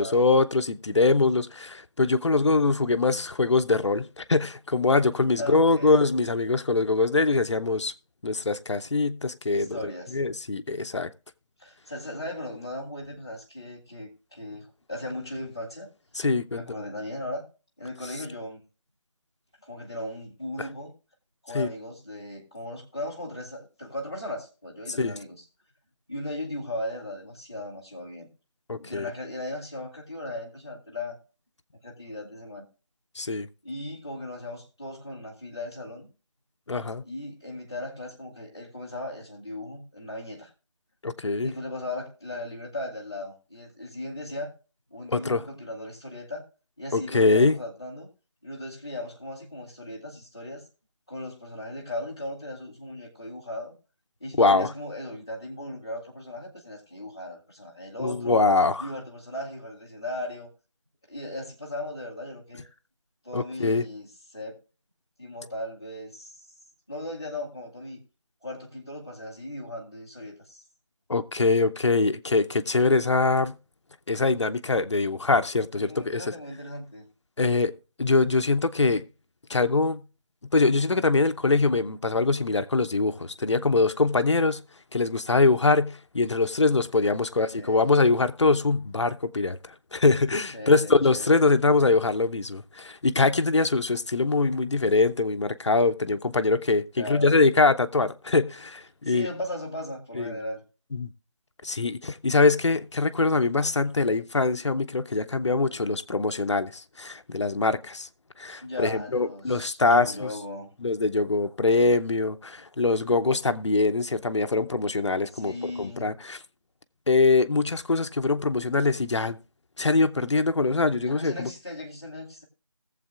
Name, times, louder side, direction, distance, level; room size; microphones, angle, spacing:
voice 1, 0.0-7.9 8.2-9.8 10.1-11.1 16.1-16.6 21.5-21.7 25.0-25.1 28.7-29.1 33.2-33.5 36.7-37.0 41.0-41.5 45.1-45.4 46.9-47.6 54.4-54.7 58.0-58.9 63.3-63.8 71.1-73.5 74.1-76.3 77.4-77.7 78.0-79.0 79.5-80.0 80.5-84.6 84.9-89.6 89.9-99.3 100.2-100.4 100.9-101.1 101.6-108.1 108.4-110.3 110.8-115.5 115.8-116.4 117.1-119.4 119.8-121.5, left 3 dB, 55° left, 0.6 m, -23 dB
voice 2, 5.4-6.0 9.5-10.2 11.6-15.9 16.5-17.5 17.8-18.6 19.6-20.9 21.4-25.4 26.1-28.3 28.8-31.2 31.8-32.7 33.6-36.1 37.0-40.5 41.4-44.5 44.9-46.4 46.8-48.1 48.4-50.7 51.1-53.7 54.2-58.5 58.8-60.5 61.1-62.6 63.2-64.6 65.2-66.5 66.9-68.0 68.4-70.6 75.8-77.1 87.5-87.9 90.5-91.4 97.0-97.3 99.0-100.6 108.6-110.7 115.3-116.1 121.0-122.4, left 1 dB, 10° left, 0.7 m, -37 dB
20.0 x 7.4 x 2.4 m
figure-of-eight pair, 175°, 18 cm